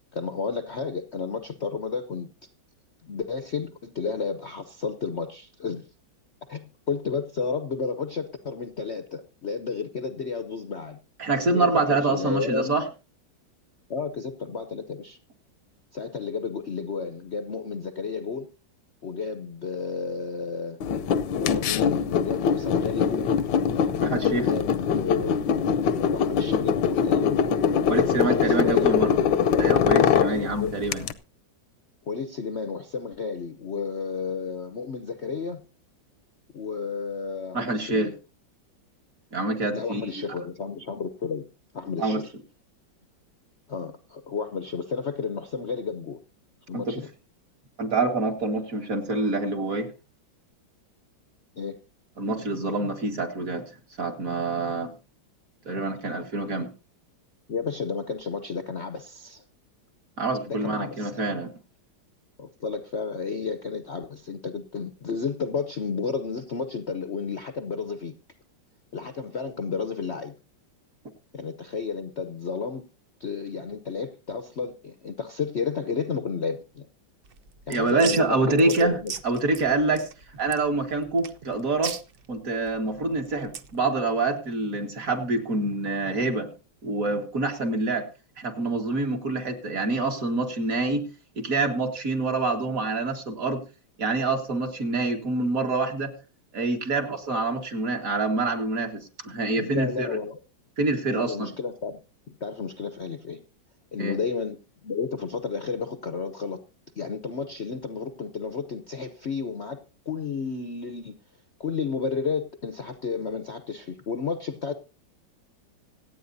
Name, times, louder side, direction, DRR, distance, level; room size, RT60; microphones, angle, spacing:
voice 1, 0.1-2.3 3.0-5.9 6.5-11.0 11.5-12.8 13.9-15.2 15.9-18.5 19.0-20.8 21.4-23.3 24.3-25.4 26.1-27.4 28.2-28.9 30.3-30.7 32.1-35.6 36.5-38.1 39.7-41.4 41.7-42.3 43.7-46.2 46.7-47.1 51.6-51.8 57.5-59.4 60.5-61.1 62.4-68.1 68.9-70.3 71.3-72.8 73.2-76.9 77.7-79.1 99.6-100.4 101.1-102.0 102.4-103.4 103.9-106.6 107.0-109.8 110.1-111.2 111.6-114.7, left 5 dB, 50° left, 9 dB, 0.8 m, -32 dB
voice 2, 11.2-12.8 24.0-24.5 27.9-29.3 29.6-31.1 37.5-38.1 39.3-40.2 42.0-42.2 46.7-47.0 47.8-49.9 52.2-53.7 54.0-54.9 55.7-56.7 60.2-61.5 77.7-79.0 79.2-80.1 80.3-82.0 82.3-86.5 86.8-88.1 88.4-91.1 91.4-93.6 94.0-96.1 96.5-100.2 100.8-101.5 104.0-104.2, right 3 dB, 45° right, 3 dB, 2.1 m, -26 dB
sound 1, 20.8-31.1, left 7 dB, 75° left, 1.5 m, -23 dB
sound 2, 77.2-83.8, right 6 dB, 80° right, 0.5 m, -39 dB
25.5 x 8.9 x 2.7 m, 0.31 s
omnidirectional pair, 2.1 m